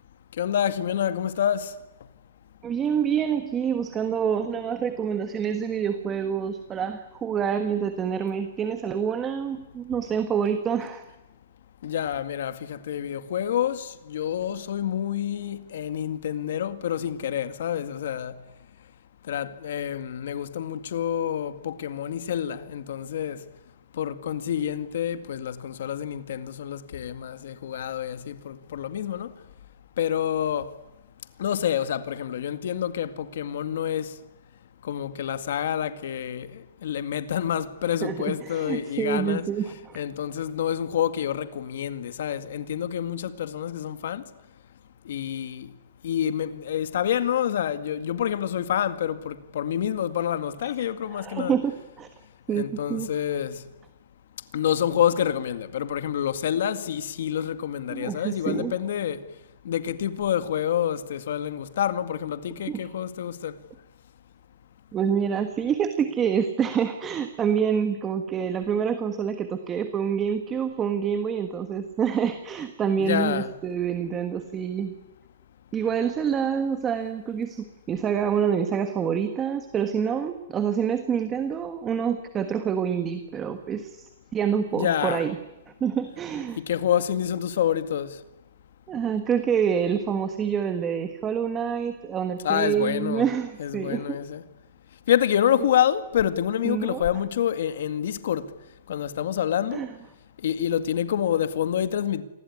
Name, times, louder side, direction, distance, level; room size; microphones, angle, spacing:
voice 1, 0.4-1.7 11.8-18.3 19.3-23.4 24.0-29.3 30.0-30.7 31.4-34.1 34.8-36.5 36.8-39.4 39.9-44.2 45.1-45.7 46.0-51.5 52.5-53.6 54.5-59.2 59.7-63.5 73.0-73.5 84.7-85.3 86.6-88.1 92.4-93.3 93.6-94.4 95.1-98.4 98.9-99.8 100.4-102.2, left 10 dB, 60° left, 2.1 m, -27 dB
voice 2, 2.6-11.0 38.0-40.0 50.8-52.1 52.5-53.1 57.9-58.7 62.7-62.9 64.9-75.0 75.7-85.4 85.8-86.6 88.9-94.2 96.6-97.0 99.7-99.9, right 7 dB, 15° right, 1.4 m, -27 dB
28.0 x 21.0 x 9.8 m
hypercardioid pair, 175°, 0 cm